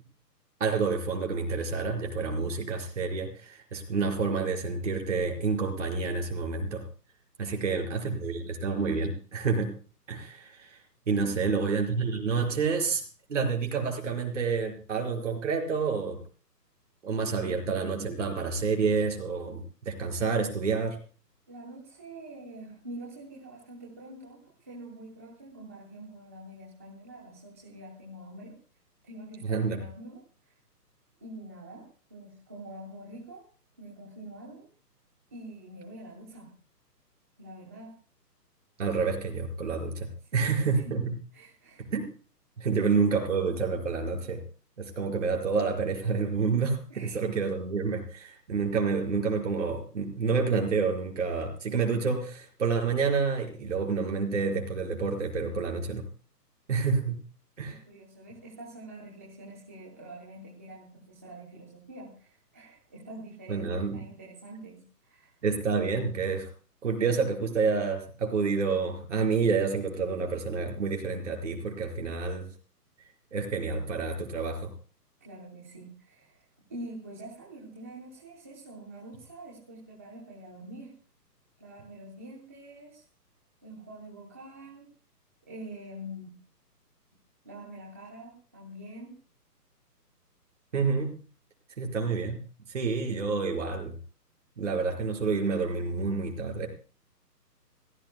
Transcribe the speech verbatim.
algo de fondo que me interesara, ya fuera música, serie. Es una forma de sentirte en compañía en ese momento. Así que hace muy bien, está muy bien. Y no sé, luego ya entonces las noches las dedicas básicamente a algo en concreto o, o más abierta la noche en plan para series o descansar, estudiar. La noche, mi noche empieza bastante pronto, ceno muy pronto en comparación con la media española. A las ocho ya tengo hambre, tengo que estar Anda. cenando. Y nada, pues como algo rico, me cocino algo y me voy a la ducha, la verdad. Al revés que yo, con la ducha. Yo nunca puedo ducharme por la noche. Es como que me da toda la pereza del mundo y solo quiero dormirme. Nunca me, nunca me pongo, no me planteo nunca. Sí que me ducho por la mañana y luego normalmente después del deporte, pero por la noche no. Qué curioso, ¿ves? Estas son las reflexiones que probablemente quiera mi profesora de filosofía. Estas diferencias tan Bueno, interesantes. está bien, que es curioso que justo hayas acudido a mí y hayas encontrado una persona muy diferente a ti, porque al final es genial para tu trabajo. Claro que sí. Y pues ya está, mi rutina de noche es eso, una ducha, después prepararme para ir a dormir, lavarme los dientes, enjuague vocal, em, lavarme la cara también. Ujú. Sí, está muy bien. Sí, yo igual. La verdad es que no suelo irme a dormir muy, muy tarde.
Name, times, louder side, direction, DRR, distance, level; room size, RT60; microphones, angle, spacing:
voice 1, 0.6-6.8 7.4-9.7 10.1-10.8 11.1-13.0 13.3-16.2 17.0-21.0 29.4-29.8 38.8-41.1 41.9-42.1 42.6-44.4 44.8-56.0 56.7-57.2 57.6-57.8 63.5-64.0 65.4-66.5 66.8-72.5 73.3-74.7 90.7-91.2 91.8-92.4 92.7-93.9 94.6-96.7, right 5 dB, 45° right, 3 dB, 5.4 m, -28 dB
voice 2, 7.4-7.9 8.2-8.4 11.2-11.7 21.5-28.6 29.0-30.6 31.2-33.5 33.8-34.7 35.3-36.5 37.4-38.0 40.2-40.6 40.8-41.0 41.3-41.9 42.6-42.8 46.9-47.2 57.7-65.4 75.2-81.0 81.6-83.0 83.6-84.9 85.4-86.4 87.4-89.1, right 1 dB, 10° right, -4 dB, 0.9 m, -46 dB
25.5 x 16.5 x 2.2 m, 0.39 s
hypercardioid pair, 175°, 49 cm